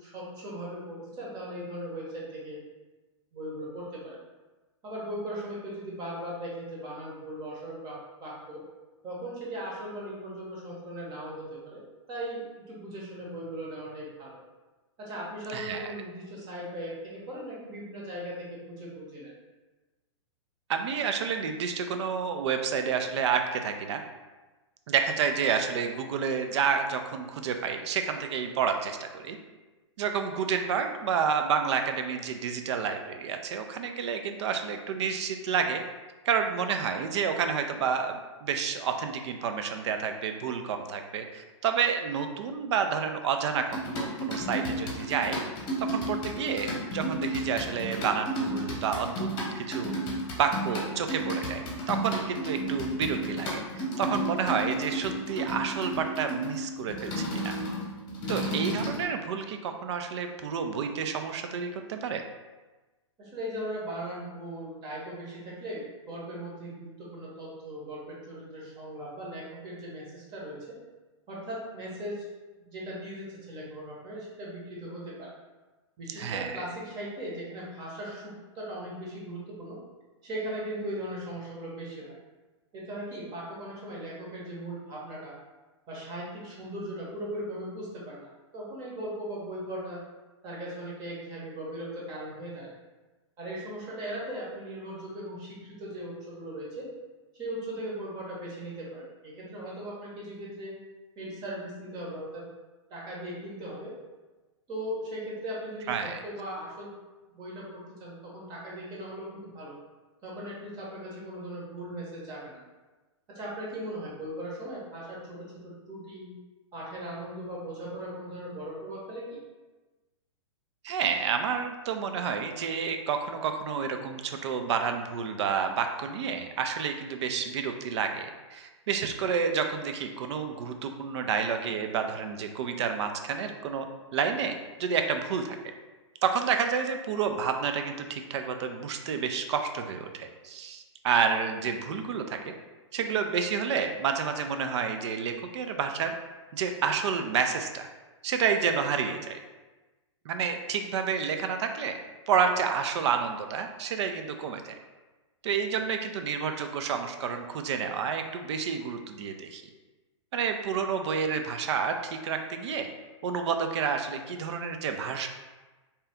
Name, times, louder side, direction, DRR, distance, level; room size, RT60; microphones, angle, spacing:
voice 1, 0.0-2.6 3.3-4.2 4.8-8.6 9.0-14.4 15.0-19.3 63.2-70.8 71.3-72.3 72.6-75.3 76.0-79.8 80.2-82.2 82.7-85.4 85.9-90.0 90.4-92.7 93.4-96.9 97.3-100.8 101.2-102.5 102.9-104.0 104.7-106.9 107.3-109.8 110.2-112.6 113.3-116.4 116.7-119.4, right 1 dB, 25° right, -5 dB, 0.9 m, -38 dB
voice 2, 15.5-15.9 20.7-24.0 24.9-29.4 30.0-35.8 36.2-45.4 45.8-49.9 50.3-57.6 58.3-62.2 76.2-76.5 105.9-106.2 120.8-134.5 134.8-135.6 136.2-142.5 142.9-146.1 146.5-147.9 148.2-149.4 150.3-152.0 152.3-154.7 155.4-159.6 160.3-162.9 163.2-165.3, right 6 dB, 65° right, 6 dB, 0.4 m, -29 dB
sound 1, 43.7-59.0, right 1 dB, 30° left, 0.9 m, -33 dB
2.8 x 2.2 x 3.4 m, 1.2 s
hypercardioid pair, 135°, 16 cm